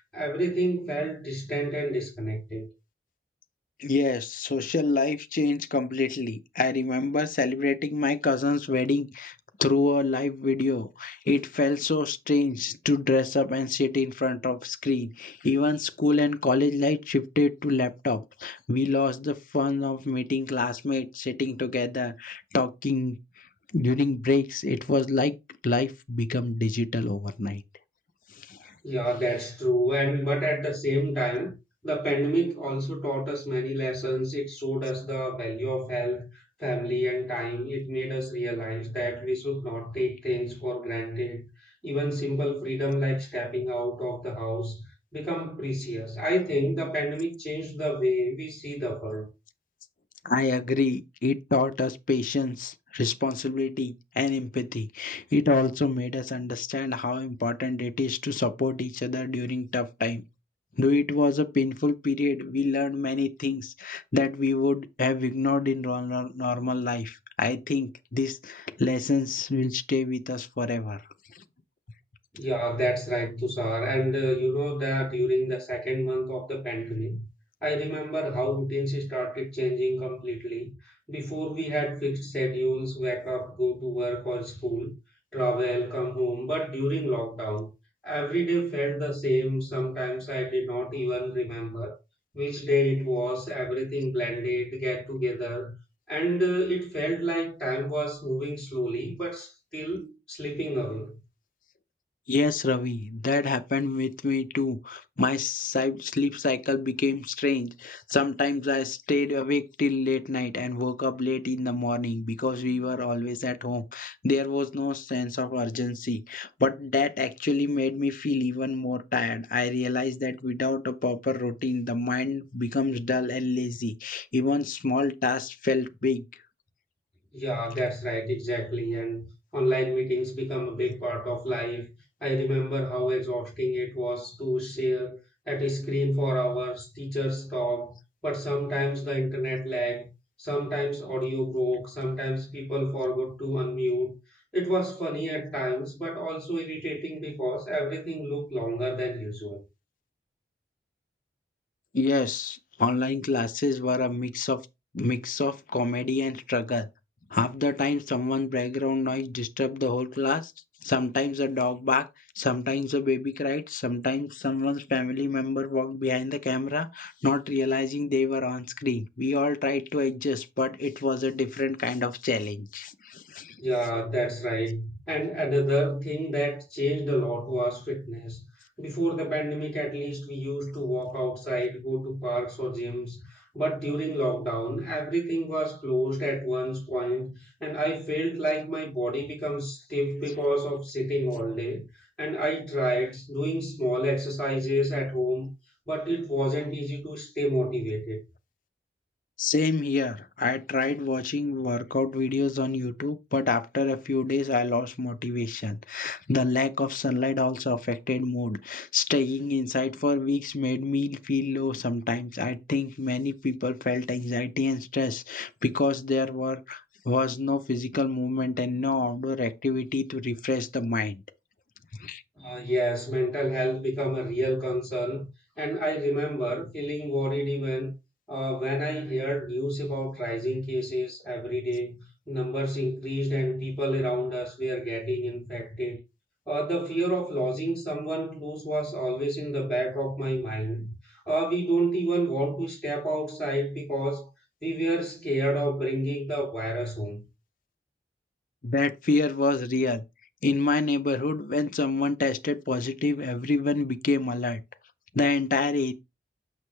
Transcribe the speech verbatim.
Everything felt distant and disconnected. Yes, social life changed completely. I remember celebrating my cousin's wedding through a live video. It felt so strange to dress up and sit in front of screen. Even school and college life shifted to laptops. We lost the fun of meeting classmates, sitting together, talking during breaks. It was like life became digital overnight. Yeah, that's true. And but at the same time, the pandemic also taught us many lessons. It showed us the value of health, family, and time. It made us realize that we should not take things for granted. Even simple freedom like stepping out of the house become precious. I think the pandemic changed the way we see the world. I agree. It taught us patience, responsibility, and empathy. It also made us understand how important it is to support each other during tough times. Though it was a painful period, we learned many things that we would have ignored in nor- normal life. I think these lessons will stay with us forever. Yeah, that's right, Tushar. And uh, you know that during the second month of the pandemic, I remember how routines started changing completely. Before we had fixed schedules, wake up, go to work or school, travel, come home. But during lockdown, every day felt the same. Sometimes I did not even remember which day it was. Everything blended, get together, and uh, it felt like time was moving slowly, but still slipping away. Yes, Ravi, that happened with me too. My si- sleep cycle became strange. Sometimes I stayed awake till late night and woke up late in the morning because we were always at home. There was no sense of urgency, but that actually made me feel even more tired. I realized that without a proper routine, the mind becomes dull and lazy. Even small tasks felt big. Yeah, that's right, exactly. And online meetings become a big part of life. I remember how exhausting it was to stare at a screen for hours. Teachers talk, but sometimes the internet lagged, sometimes audio broke, sometimes people forgot to unmute. It was funny at times, but also irritating because everything looked longer than usual. Yes, online classes were a mix of mix of comedy and struggle. Half the time someone background noise disturbed the whole class. Sometimes a dog barked, sometimes a baby cried, sometimes someone's family member walked behind the camera, not realizing they were on screen. We all tried to adjust, but it was a different kind of challenge. Yeah, that's right. And another thing that changed a lot was fitness. Before the pandemic, at least we used to walk outside, go to parks or gyms. But during lockdown, everything was closed at one point, and I felt like my body becomes stiff because of sitting all day. And I tried doing small exercises at home, but it wasn't easy to stay motivated. Same here. I tried watching workout videos on YouTube, but after a few days I lost motivation. The lack of sunlight also affected mood. Staying inside for weeks made me feel low sometimes. I think many people felt anxiety and stress because there were was no physical movement and no outdoor activity to refresh the mind. Uh, yes, mental health become a real concern, and I remember feeling worried even uh, when I heard news about rising cases every day. Numbers increased, and people around us were getting infected. Uh, the fear of losing someone close was always in the back of my mind. Uh, we don't even want to step outside because we were scared of bringing the virus home. That fear was real. In my neighborhood, when someone tested positive, everyone became alert. The entire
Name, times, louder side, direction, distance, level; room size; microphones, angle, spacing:
voice 1, 0.1-2.7 28.6-31.5 31.8-44.8 45.1-49.3 72.3-77.3 77.6-84.9 85.3-87.7 88.0-92.0 92.3-95.7 96.1-101.2 127.3-131.9 132.2-135.2 135.5-138.0 138.2-140.1 140.4-144.1 144.5-149.6 173.6-178.4 178.8-195.5 195.9-198.2 222.4-225.3 225.6-227.9 228.3-236.0 236.5-244.3 244.6-247.2, equal, 5° left, 2.5 m, -29 dB
voice 2, 3.8-23.2 23.7-25.3 25.6-27.6 28.4-28.7 50.2-60.2 60.8-71.0 71.3-71.4 102.3-126.2 151.9-154.6 154.9-156.9 157.3-160.5 160.8-162.1 162.4-173.6 199.4-221.2 221.9-222.2 248.6-250.0 250.4-254.6 255.1-255.9, left 3 dB, 50° left, 0.6 m, -27 dB
6.4 x 6.3 x 3.2 m
head